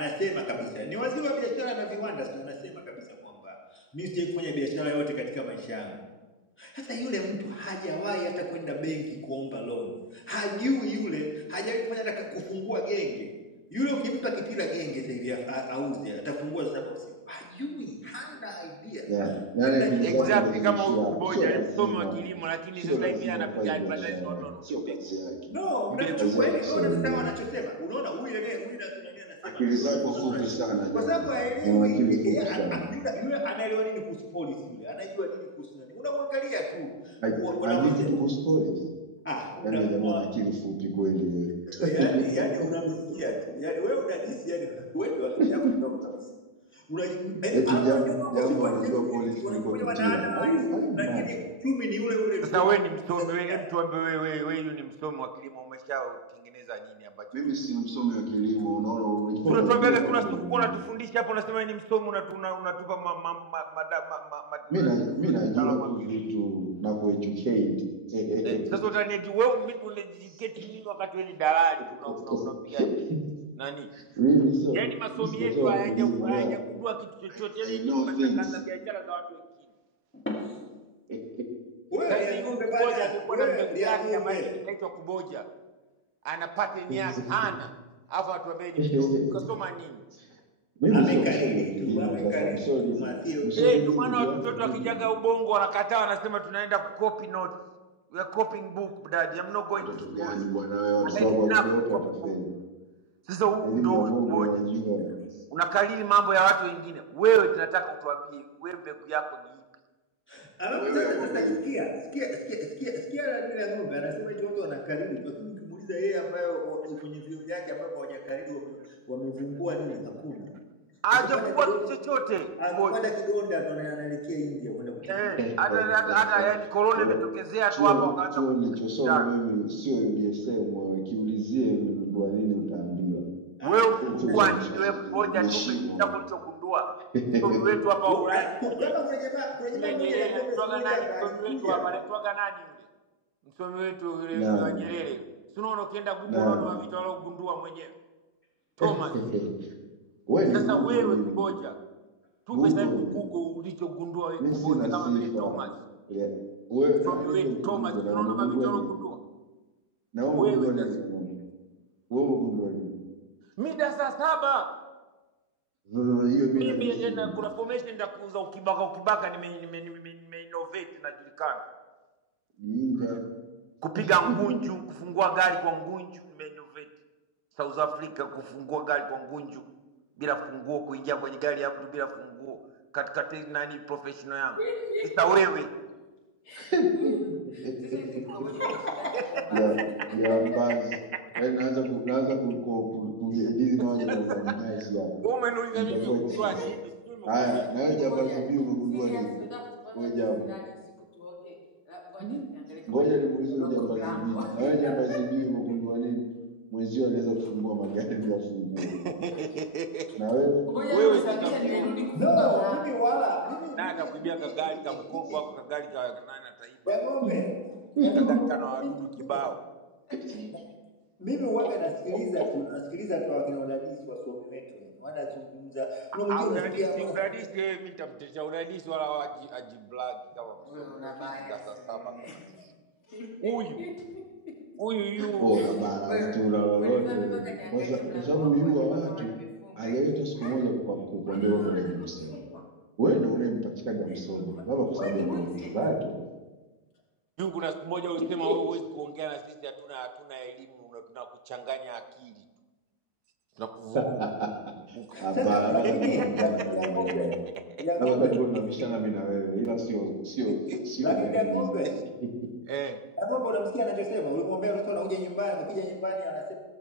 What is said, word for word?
Anasema kabisa, ni waziri wa biashara na viwanda, sio anasema kabisa kwamba mimi sijawahi kufanya biashara yote katika maisha yangu. Hata yule mtu hajawahi hata kwenda benki kuomba loan. Hajui yule, hajawahi kufanya hata kufungua genge. Yule ukimpa kipira genge sasa hivi auze, atafungua sababu hajui, hana idea. Yeah. Exactly kama uboja msomo wa kilimo lakini sasa hivi anapiga advertise no no sio pesa yake. No, unachukua ile unaona sawa anachosema. Unaona huyu ile huyu anatuambia anasema akili zako fupi sana. Kwa sababu haelewi yule anaelewa nini kuhusu policy yule. Anajua nini kuhusu nini. Unamwangalia tu. Unamwambia kuhusu policy. Ah, una jamaa akili fupi kweli wewe. Yaani yaani unamsikia tu. Yaani wewe unadisi yaani wewe akili yako ndogo kabisa. Sasa wewe ni msomi, wewe mtu ambaye wewe wewe ni msomi wa kilimo, umeshatengeneza nini ambacho? Mimi si msomi wa kilimo, unaona unatuambia kuna siku kuna tufundisha hapo unasema ni msomi unatupa madawa. Mimi mimi najua vitu na kueducate. Sasa utanieti wewe mimi unaeducate nini wakati wewe ni dalali unapiga nani? Yaani masomi yetu hayaja hayaja kujua kitu chochote, yaani ni matangazo ya biashara za watu wengine. Wewe ngoja tukona mbiani ya maisha inaitwa kuboja. Anapata miaka hana. Alafu atuambie ni kusoma nini? Amekariri tu, amekariri tu Mathayo. Eh, tu maana watoto wakijaga ubongo wanakataa wanasema tunaenda kucopy notes. We are copying book, Dad. I'm not going to school. Sasa huu ndio mmoja. Unakalili mambo ya watu wengine. Wewe tunataka utuambie wewe mbegu yako ni ipi? Alafu sasa tutasikia, sikia sikia sikia sikia ile ng'ombe anasema eti watu wanakalili, lakini ukimuuliza yeye ambaye kwenye vio vyake ambapo hawajakalili wamevumbua nini hakuna. Aje kubwa chochote. Baada kidonda anaelekea India kwenda kuchukua. Eh, hata hata yani corona imetokezea tu hapo wakaanza kuchosoma mimi sio ndiye sema kiulizie mtu nini utaambiwa. Wewe kwa nini wewe mmoja tu utakachogundua. Mtu wetu hapa Ulaya. Kama kwenye kwenye msomi wetu hapa anatoka nani yule? Msomi wetu yule wa Nyerere. Unaona ukienda Google vitu alogundua mwenyewe. Thomas. Sasa wewe mmoja tupe sasa Google ulichogundua wewe kuboja kama vile Thomas. Yeah. Wewe Thomas unaona kama vitu alogundua. Na wewe wewe ugundua nini? Mida saa saba. Hiyo mimi nenda kuna formation ndio kuuza ukibaka ukibaka nime nime nime innovate najulikana. Ninja kupiga ngunju, kufungua gari kwa ngunju nime innovate. South Africa kufungua gari kwa ngunju bila funguo, kuingia kwenye gari ya mtu bila funguo katika nani professional yangu. Sasa wewe ya ya basi anaanza kuanza kujadili mambo ya finance hapo. Wewe unauliza mimi kwa nini? Haya, na wewe hapa hivi unagundua nini? Ngoja hapo. Ngoja nimuulize jambo la mimi. Na wewe hapa hivi unagundua nini? Mwenzio anaweza kufungua magari bila funguo. Na wewe wewe sasa nirudi kufunga mimi wala mimi na akakuibia gari kama mkopo wako gari ka nani ataiba. Ngombe. Nitakaka na wadudu kibao. Mimi huwa nasikiliza tu, nasikiliza tu wakina udadisi wa somo wetu. Wanazungumza. Unamjua udadisi mimi nitamtetea udadisi wala waji ajiblog kama kuna baya sasa saba. Huyu huyu yuko bana tuna lolote. Kwa sababu yule wa watu aliyeitwa siku moja kwa mkubwa ndio wale kusema. Wewe ndio unayempatikana msomo. Baba kwa sababu ni watu. Mungu kuna siku moja ulisema wewe huwezi kuongea na sisi hatuna hatuna elimu na tunakuchanganya akili tu. Tunakuvuga. Hapana. Kama kuna mishana mimi na wewe ila sio sio sio. Lakini ngombe. Eh. Hapo unamsikia anachosema, ulimwambia mtoto anakuja nyumbani, akija nyumbani anasema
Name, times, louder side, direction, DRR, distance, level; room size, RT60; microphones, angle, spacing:
voice 1, 0.0-3.0 3.2-5.9 6.6-13.3 13.7-17.0 17.3-19.1 19.6-19.9 20.2-20.3 25.5-30.0 30.3-30.6 30.9-38.1 39.2-40.3 41.7-46.0 46.7-50.6 51.0-52.8 53.5-53.6 80.1-80.7 81.9-84.5 90.9-93.8 110.3-118.8 119.1-120.5 121.3-121.9 122.6-125.4 133.6-133.8 134.3-134.4 138.1-141.8 188.6-189.1 212.1-214.8 215.1-215.4 216.8-217.5 218.0-218.5 218.8-219.4 221.2-227.5 255.1-257.3 257.8-258.4 261.0-262.0 263.2-266.5, equal, 5° left, -2 dB, 2.2 m, -31 dB
voice 2, 19.1-22.2 22.8-25.4 26.2-27.3 29.4-32.8 37.2-38.7 39.6-42.4 45.4-45.7 47.5-51.3 57.3-60.7 64.7-67.8 68.1-68.7 70.6-70.7 72.3-73.2 74.2-74.8 75.2-76.6 77.3-78.6 81.1-81.2 86.9-87.2 88.8-89.5 90.8-93.1 93.4-94.9 99.7-102.5 103.6-105.1 110.7-111.5 125.4-126.4 127.0-127.2 127.8-128.0 128.4-133.2 134.0-136.0 137.3-137.6 144.3-144.8 146.3-146.7 148.8-149.5 150.3-151.4 152.5-153.2 154.4-155.5 156.1-156.3 156.7-158.9 160.1-161.3 162.1-162.9 165.9-167.3 172.6-173.2 173.9-174.6 186.6-187.1 187.6-187.7 189.5-189.8 190.1-190.8 191.4-195.1 195.7-196.5 197.3-199.3 199.9-200.4 202.2-202.4 202.9-206.2 206.7-208.9 210.2-210.6 217.2-217.4 218.0-218.4 220.1-220.5 221.6-221.7 235.2-237.4 237.7-239.3 239.8-242.4 243.0-245.5 245.7-246.2 248.2-248.6 253.9-254.5 254.9-257.3 258.0-261.7, right 2 dB, 55° right, 2 dB, 2.1 m, -27 dB
voice 3, 20.0-23.4 23.6-24.6 24.9-25.0 25.9-26.1 52.5-57.1 59.5-64.9 65.6-65.9 68.4-72.4 72.7-72.9 73.6-73.9 74.7-77.9 78.4-79.4 82.1-85.5 86.2-87.7 88.1-89.1 89.5-90.0 93.6-97.5 98.1-100.4 101.1-101.6 102.2-102.3 103.3-104.5 105.5-109.6 121.0-121.7 122.1-122.9 125.1-128.3 129.1-129.2 133.6-134.0 134.3-135.6 136.0-136.9 137.4-138.9 139.7-142.8 143.6-145.2 145.6-147.9 148.8-149.1 150.7-151.7 152.5-152.9 153.1-155.7 157.1-159.2 160.3-160.8 163.6-164.7 166.6-171.6 173.8-176.8 177.6-179.6 180.2-182.6 182.9-184.6 185.2-185.7 188.3-188.4 189.1-189.2 194.1-194.5 195.2-196.7 197.1-197.6 208.8-210.1 210.9-211.9 213.8-216.8 218.3-219.6 226.3-231.1 231.5-232.1 233.4-233.7 234.8-235.6 247.4-252.4 253.6-254.3 254.9-255.2 255.8-255.9 261.8-261.9 262.7-263.0, right 7 dB, 80° right, 9 dB, 1.7 m, -29 dB
voice 4, 184.6-185.3 186.5-187.2 187.5-189.7 190.1-190.6 196.0-196.7 197.5-197.6 198.0-198.4 198.9-200.1 200.4-200.8 201.2-201.6 201.9-205.2 205.7-205.8 207.8-208.0 209.3-209.4 210.7-213.0 213.4-213.6 220.1-220.4 230.6-232.7 233.1-234.8 235.5-235.7 236.1-236.4 236.7-240.0 240.4-240.6 241.3-242.6 244.1-244.7 245.0-245.7, left 1 dB, 75° left, -2 dB, 3.5 m, -36 dB
16.5 x 14.0 x 3.4 m, 1.2 s
omnidirectional pair, 2.3 m